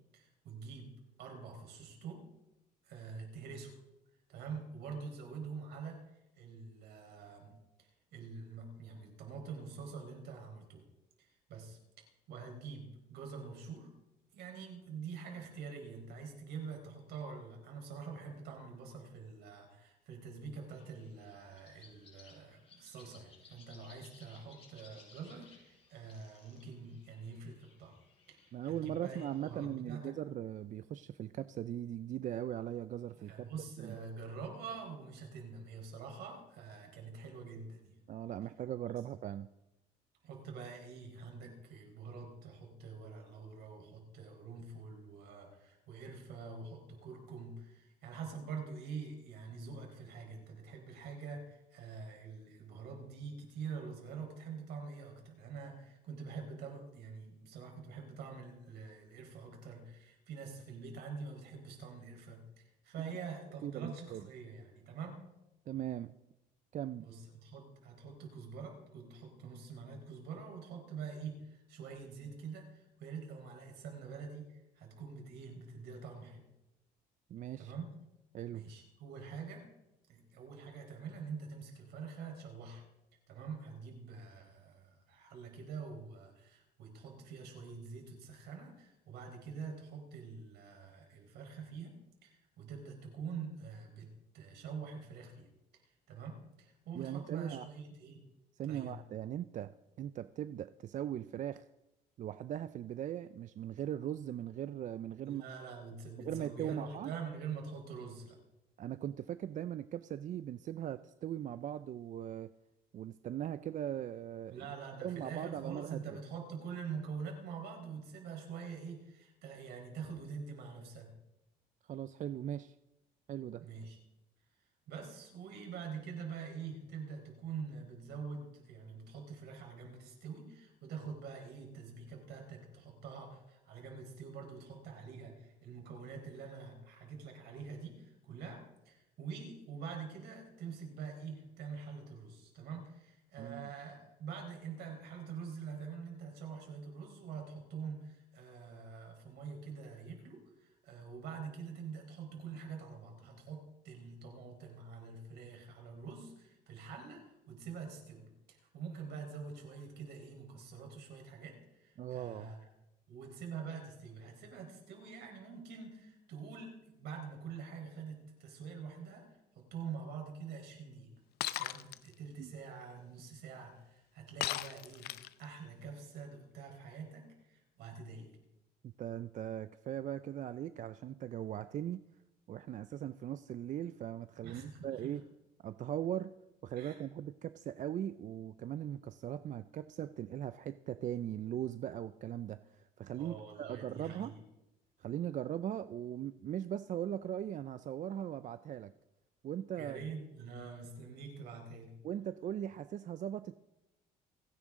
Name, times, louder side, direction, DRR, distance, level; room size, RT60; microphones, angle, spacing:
voice 1, 0.1-0.9 1.2-2.2 2.8-3.7 4.3-6.0 6.4-10.8 11.2-11.8 12.3-13.9 14.3-27.9 28.3-30.2 33.2-38.0 40.2-65.2 67.0-76.4 77.6-77.9 78.5-79.6 80.1-82.8 83.3-91.9 92.2-94.1 94.3-95.5 95.8-98.2 98.7-98.9 105.2-108.4 114.5-121.1 123.6-124.0 124.9-162.6 163.1-171.1 171.6-175.1 175.4-178.3 184.4-185.1 186.8-187.0 193.1-194.4 199.7-201.9, right 5 dB, 75° right, 2 dB, 4.5 m, -46 dB
sound 1, 20.7-29.6, left 4 dB, 35° left, 6.4 m, -62 dB
voice 2, 28.5-33.3 33.8-33.9 38.1-39.5 63.6-64.2 65.7-66.2 66.7-67.1 77.3-77.7 78.3-78.6 96.9-97.7 98.6-101.6 102.2-105.5 106.2-107.1 108.8-112.5 112.9-114.7 115.0-116.2 121.9-122.7 123.3-123.6 143.4-143.7 162.0-162.5 172.4-172.5 178.8-182.0 182.5-185.3 185.6-186.3 186.6-194.3 195.0-198.9 199.4-200.0 202.0-203.6, right 11 dB, 50° right, 13 dB, 0.4 m, -39 dB
Shatter, 171.4-172.0 174.4-175.4, left 13 dB, 70° left, 0.7 m, -36 dB
29.0 x 10.0 x 3.7 m, 0.94 s
cardioid pair, 110°, 17 cm